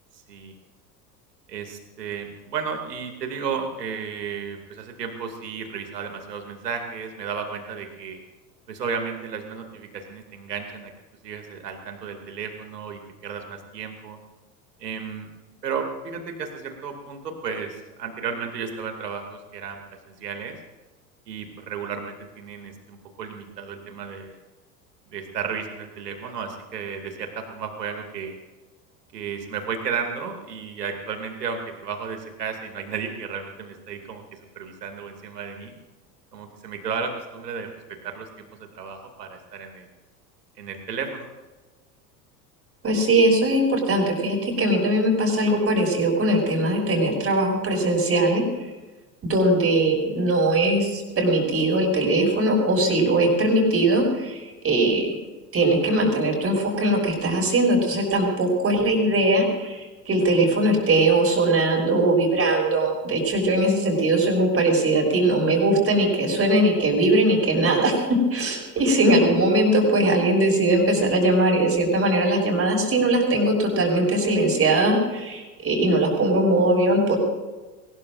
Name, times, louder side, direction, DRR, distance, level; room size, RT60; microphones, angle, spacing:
voice 1, 1.5-8.2 8.7-10.9 11.2-14.2 14.8-15.3 15.6-19.8 20.1-20.6 21.3-24.4 25.1-28.4 29.1-35.7 36.3-37.7 38.0-39.9 40.6-41.3, right 6 dB, 70° right, 5 dB, 2.6 m, -33 dB
voice 2, 42.8-48.4 49.2-55.1 55.5-77.2, right 1 dB, 25° right, 2 dB, 6.5 m, -20 dB
22.5 x 20.0 x 2.6 m, 1.2 s
figure-of-eight pair, 75°, 49 cm